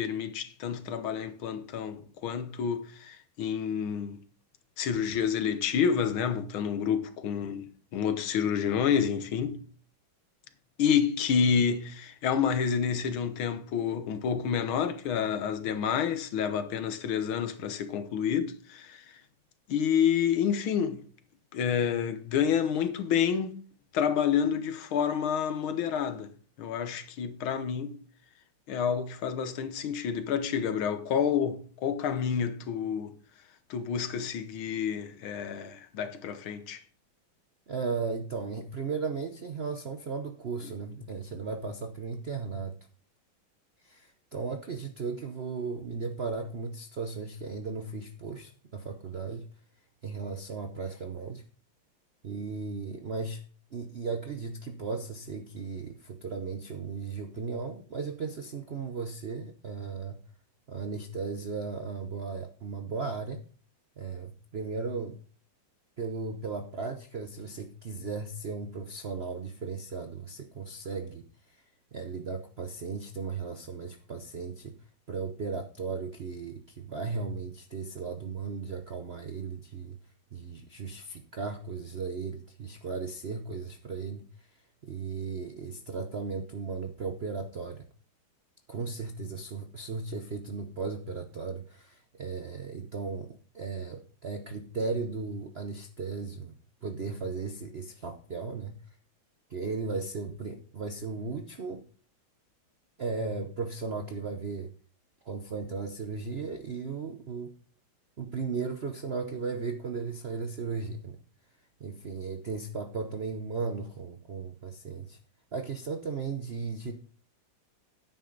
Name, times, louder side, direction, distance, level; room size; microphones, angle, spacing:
voice 1, 0.0-4.2 4.8-9.7 10.8-19.2 19.7-21.1 21.5-23.5 23.9-26.3 26.6-28.0 28.7-33.2 33.7-36.8, left 7 dB, 80° left, 1.8 m, -29 dB
voice 2, 37.7-42.8 43.8-49.5 50.0-51.4 52.2-53.4 53.7-60.2 60.7-63.4 64.0-65.2 66.0-71.6 71.9-74.8 75.1-80.0 80.3-84.5 84.8-87.9 88.7-96.5 96.8-98.8 99.5-101.8 103.0-104.7 105.2-107.6 108.2-111.2 111.8-115.2 115.5-116.9, right 4 dB, 60° right, 0.6 m, -36 dB
10.0 x 8.6 x 3.9 m
omnidirectional pair, 2.3 m